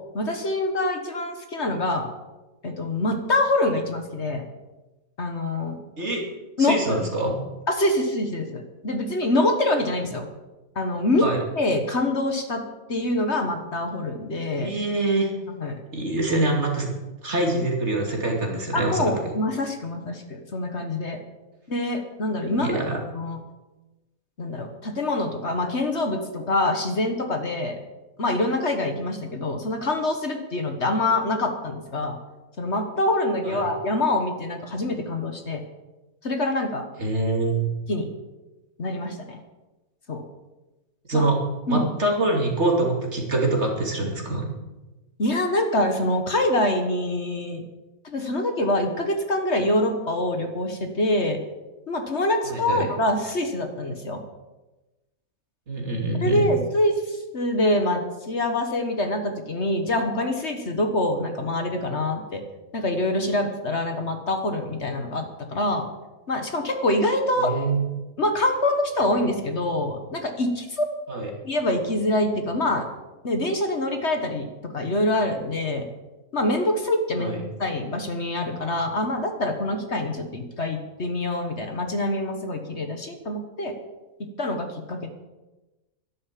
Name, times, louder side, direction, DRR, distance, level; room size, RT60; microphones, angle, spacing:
voice 1, 0.1-2.1 2.6-4.4 5.2-5.8 6.6-7.0 7.7-10.3 10.7-11.3 11.5-12.6 12.9-14.7 15.5-15.8 18.7-21.2 21.7-22.8 23.2-23.4 24.4-27.8 28.2-32.2 32.6-35.6 36.2-36.8 37.9-38.1 38.8-39.4 40.1-40.2 41.1-41.3 41.7-41.9 45.2-47.6 48.0-51.4 51.9-54.2 56.2-62.4 62.7-65.9 66.3-67.5 68.2-70.8 71.4-72.9 73.2-75.8 76.3-77.3 77.6-83.7 84.4-85.1, left 1 dB, 50° left, 5 dB, 1.7 m, -25 dB
voice 2, 6.6-7.4 11.2-11.4 14.5-15.3 15.9-16.9 17.2-19.1 22.5-23.0 33.4-33.6 37.0-37.7 41.1-41.4 41.7-44.5 52.4-52.9 55.7-56.4 67.4-67.9 71.1-71.3 77.1-77.4, right 2 dB, 50° right, 0 dB, 3.0 m, -24 dB
12.5 x 11.5 x 7.4 m, 1.1 s
omnidirectional pair, 1.6 m